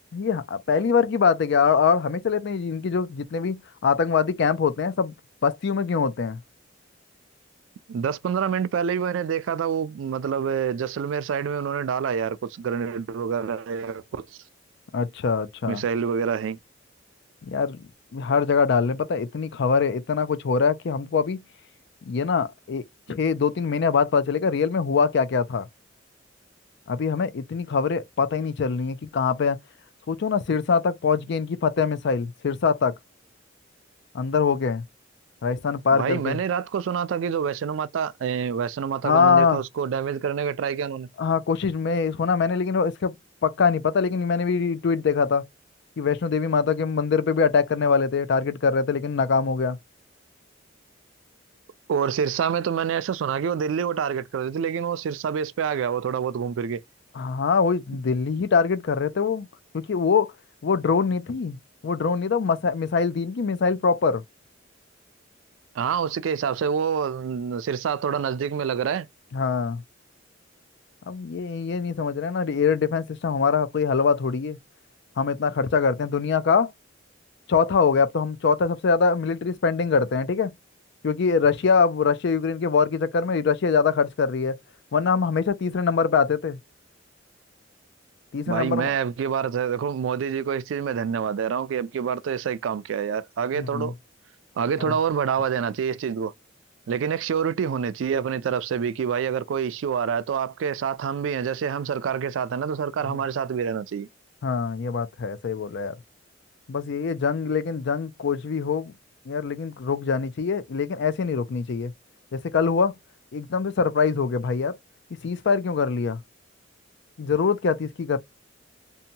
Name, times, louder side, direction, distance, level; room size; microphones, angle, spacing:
voice 1, 0.1-5.1 5.4-6.4 14.9-15.8 17.4-17.8 18.1-21.4 22.1-22.8 23.1-25.7 26.9-29.6 30.1-32.9 34.1-34.8 35.4-36.4 39.0-39.6 41.2-43.2 43.4-45.4 46.0-49.8 57.2-59.5 59.7-60.3 60.6-61.6 61.8-64.2 69.3-69.8 71.1-74.6 75.2-76.7 77.5-80.5 81.0-84.6 84.9-86.6 88.3-88.9 93.6-93.9 94.8-94.9 103.1-103.2 104.4-106.0 106.7-108.9 109.3-111.9 112.3-112.9 113.3-114.8 115.2-116.2 117.2-118.2, left 5 dB, 65° left, 0.4 m, -23 dB
voice 2, 7.9-14.3 15.7-16.6 35.9-41.1 51.9-56.8 65.8-69.1 88.5-93.9 94.6-96.3 96.9-104.1, right 7 dB, 80° right, 0.3 m, -27 dB
2.7 x 2.2 x 2.6 m
head